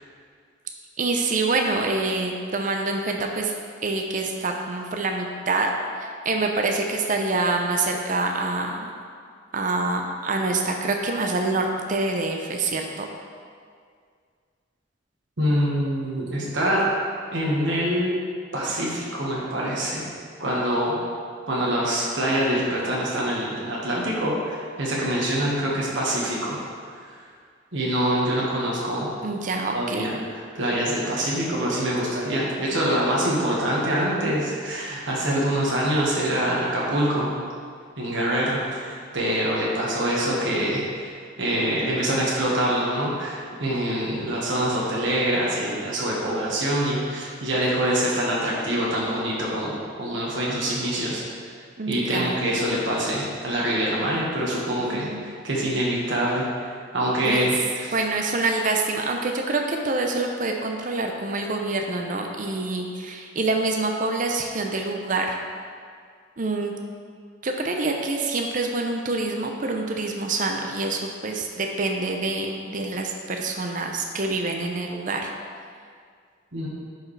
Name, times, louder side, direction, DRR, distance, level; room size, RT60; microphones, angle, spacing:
voice 1, 1.0-3.5 3.8-5.7 6.0-8.9 9.5-13.0 29.2-30.1 51.8-52.4 54.8-55.2 57.2-57.5 57.9-65.4 66.4-66.7 67.4-75.3, right 3 dB, 45° right, 2 dB, 0.6 m, -26 dB
voice 2, 15.4-16.8 17.3-18.2 18.5-20.1 20.4-20.9 21.5-26.6 27.0-27.1 27.7-29.1 29.7-37.3 38.0-41.1 41.4-51.5 51.9-57.9 76.5-76.7, right 1 dB, 75° right, -5 dB, 1.5 m, -25 dB
10.5 x 4.8 x 3.3 m, 2.1 s
head